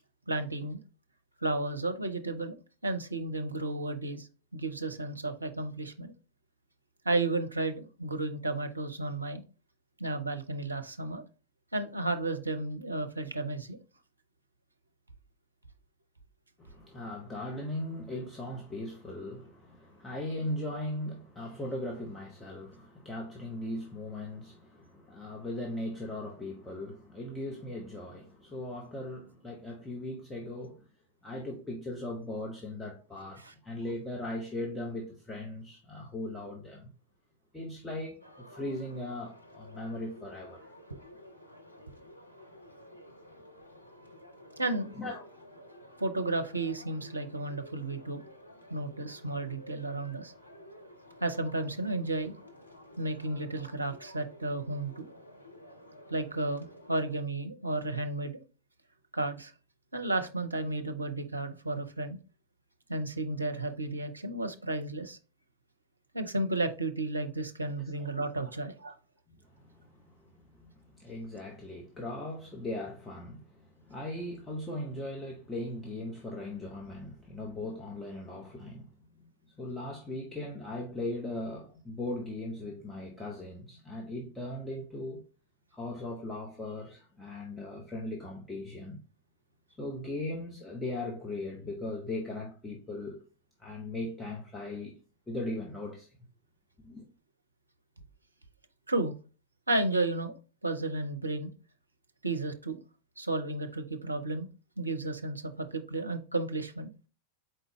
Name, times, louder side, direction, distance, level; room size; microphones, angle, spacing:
voice 1, 0.3-0.8 1.4-2.5 2.8-4.3 4.5-6.1 7.0-9.4 10.0-11.2 11.7-13.8 33.4-33.5 40.9-41.0 44.6-44.9 46.0-48.2 48.7-50.3 51.2-52.4 53.0-55.0 56.1-58.4 59.1-59.5 59.9-62.2 62.9-65.2 66.1-68.9 98.9-99.1 99.7-100.3 100.6-101.5 102.2-102.8 103.2-104.5 104.8-106.9, right 2 dB, 80° right, 0.6 m, -33 dB
voice 2, 16.6-30.9 31.2-36.9 37.5-40.7 45.0-45.3 68.0-68.1 68.4-68.5 68.8-68.9 69.3-78.9 79.6-85.2 85.7-89.0 89.8-93.2 93.6-94.9 95.3-96.1 96.8-97.0, left 1 dB, 10° left, 1.0 m, -39 dB
sound 1, 38.2-57.2, equal, 85° left, 0.7 m, -52 dB
4.5 x 3.9 x 3.0 m
figure-of-eight pair, 90°, 0 cm